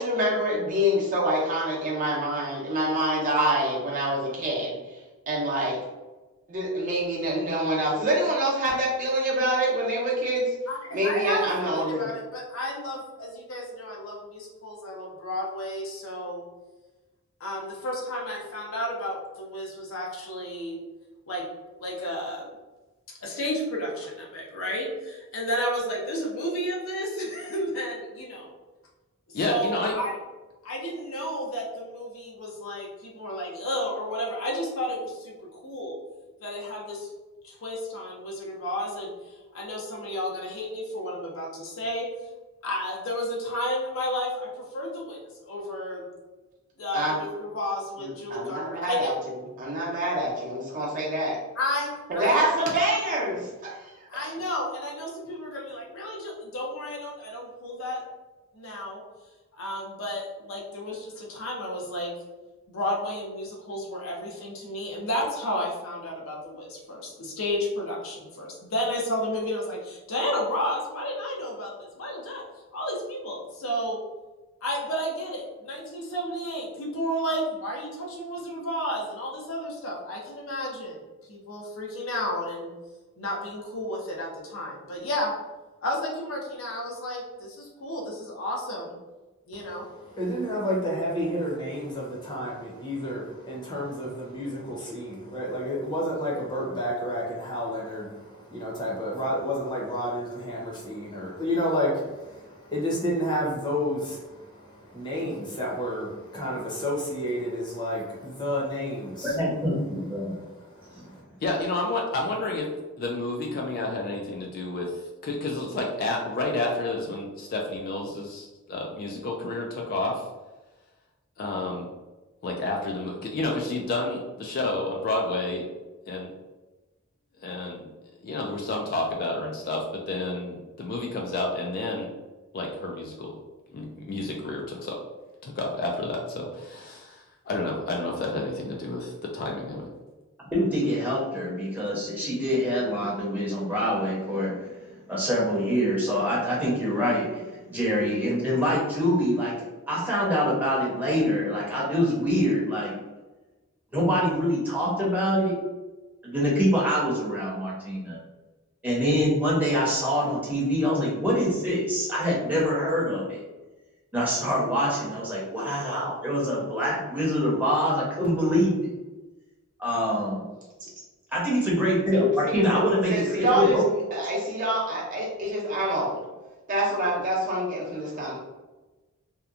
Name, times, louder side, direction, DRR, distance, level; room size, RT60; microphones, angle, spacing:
voice 1, 0.0-4.8 5.3-5.8 6.5-10.5 10.9-12.1 46.9-47.2 48.0-49.1 49.6-51.4 52.1-53.8 170.8-170.9 172.1-172.6 173.1-173.8 174.1-176.2 176.7-178.4, right 1 dB, 40° right, -4 dB, 0.7 m, -26 dB
voice 2, 10.7-16.4 17.4-20.8 21.3-21.4 21.8-22.5 23.2-28.6 29.4-30.2 30.6-35.3 35.6-36.0 36.4-37.1 37.4-39.1 39.5-42.1 42.6-45.2 45.4-46.0 46.8-49.1 51.6-52.4 54.1-58.0 58.5-59.0 59.6-62.1 62.7-72.4 72.7-74.0 74.6-81.0 81.3-82.7 83.2-85.3 85.8-89.0 89.5-89.9, equal, 75° left, -2 dB, 0.7 m, -32 dB
voice 3, 29.3-29.9 111.4-112.7 113.0-120.3 121.4-121.9 122.4-125.7 126.1-126.3 127.4-127.9 128.2-132.1 132.5-133.3 133.7-135.0 135.4-139.9, left 2 dB, 45° left, 0 dB, 0.3 m, -30 dB
voice 4, 89.5-109.4 110.2-111.2, equal, 20° left, -4 dB, 0.7 m, -30 dB
voice 5, 109.2-110.4 110.9-111.0 140.5-144.7 145.1-147.4 147.7-149.5 149.9-152.9 153.9-155.6 156.2-158.2 158.8-163.4 164.1-168.9 169.8-170.4 171.3-172.3 172.5-173.8, equal, 10° right, -6 dB, 0.8 m, -25 dB
2.8 x 2.2 x 2.4 m, 1.1 s
head